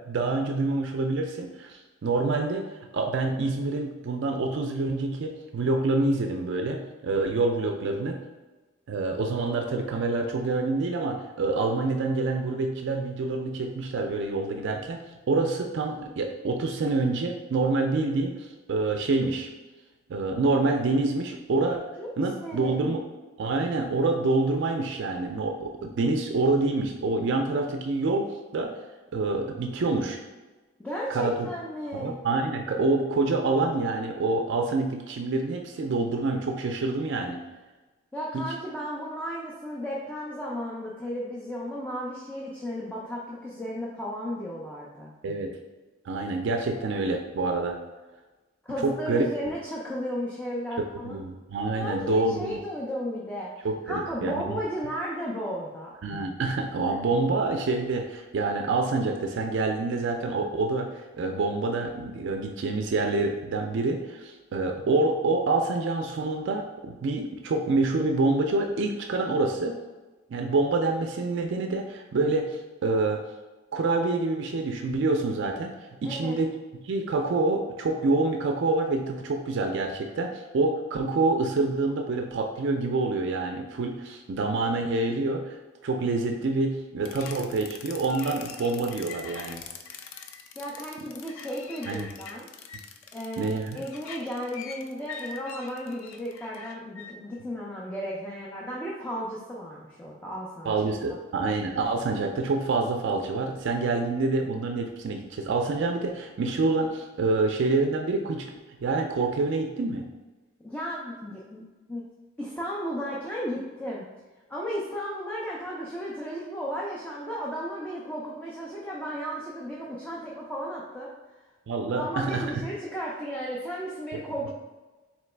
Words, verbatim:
Daha önce duymamış olabilirsin. Normalde ben İzmir'in bundan otuz yıl önceki vloglarını izledim böyle. Yol vloglarını. O zamanlar tabii kameralar çok yaygın değil ama Almanya'dan gelen gurbetçiler videolarını çekmişler böyle yolda giderken. Orası tam otuz sene önce normal bildiğin şeymiş. Normal denizmiş. Oranın doldurma aynen orada doldurmaymış yani. Deniz orada değilmiş. O yan taraftaki yol da bitiyormuş. Gerçekten mi? Aynen. O koca alan yani o Alsanik'teki çimlerin hepsi doldurmayım. Çok şaşırdım yani. Ya kanki Hiç. ben bunun aynısını deprem zamanında televizyonda Mavişehir için hani bataklık üzerine falan diyorlardı. Evet. Aynen. Gerçekten öyle bu arada. Çok Kazıkların garip. üzerine çakılıyormuş evler Çok, falan. aynen Kanki doğru. şey duydum bir de. Çok Kanka garip yani. bombacı nerede bu orada? Ama bomba şeyde yani Alsancak'ta sen geldiğinde zaten o, o da e, bomba da e, gideceğimiz yerlerden biri. E, o, o Alsancak'ın sonunda bir çok meşhur bir bombacı var. İlk çıkaran orası. Yani bomba denmesinin nedeni de böyle e, kurabiye gibi bir şey düşün. Biliyorsun zaten. Evet. İçindeki kakao çok yoğun bir kakao var ve tadı çok güzel gerçekten. O kakao ısırdığında böyle patlıyor gibi oluyor yani. Full damağına yayılıyor. Çok lezzetli bir tat ortaya çıkıyor. Ondan bomba diyorlar yani. Ya kanki bir de şey duydum Yani ben. Ee, ne yani? İzmir'e geldiğinde uğramadan gideceklerden, git- gitmemem gereken yerlerden bir falcısı varmış orada Falcısı. Alsancak'ta. Aynen. Alsancak'ta çok fazla falcı var. Sen geldiğinde de bunların hepsine gideceğiz. Alsancak'ın bir de meşhur olan e, şeylerinden biri hiç yani korku evine gittin mi? Ya İstanbul'dayken gittim. Ama İstanbul'dayken kanka şöyle trajik bir olay yaşandı. Adamlar beni korkutmaya çalışırken ben yanlışlıkla birine uçan tekme falan attı. Allah. Adam beni dışarı çıkarttı yani. Sen misin beni korkut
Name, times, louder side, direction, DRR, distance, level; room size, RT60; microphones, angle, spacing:
voice 1, 0.1-2.6 2.9-8.2 8.9-19.5 20.1-21.9 22.2-23.1 23.4-28.7 29.1-30.2 31.1-31.5 31.9-37.4 38.3-38.4 45.2-45.5 46.1-47.8 48.8-49.3 50.8-52.5 53.6-54.6 56.0-69.8 70.3-73.2 73.7-75.7 76.0-76.6 76.8-89.6 91.9-92.1 93.4-93.8 100.7-108.5 108.8-110.1 121.7-122.6, right 3 dB, 60° right, 3 dB, 0.4 m, -27 dB
voice 2, 22.4-23.0 30.8-32.2 38.1-45.2 48.6-51.2 51.7-53.5 53.8-55.9 76.0-76.4 90.6-92.5 93.1-100.7 110.6-112.0 112.4-114.0 114.5-121.1 121.9-124.5, equal, 10° left, -5 dB, 0.5 m, -34 dB
sound 1, 87.0-97.1, left 6 dB, 85° left, 0.4 m, -43 dB
3.9 x 3.0 x 3.3 m, 1.2 s
head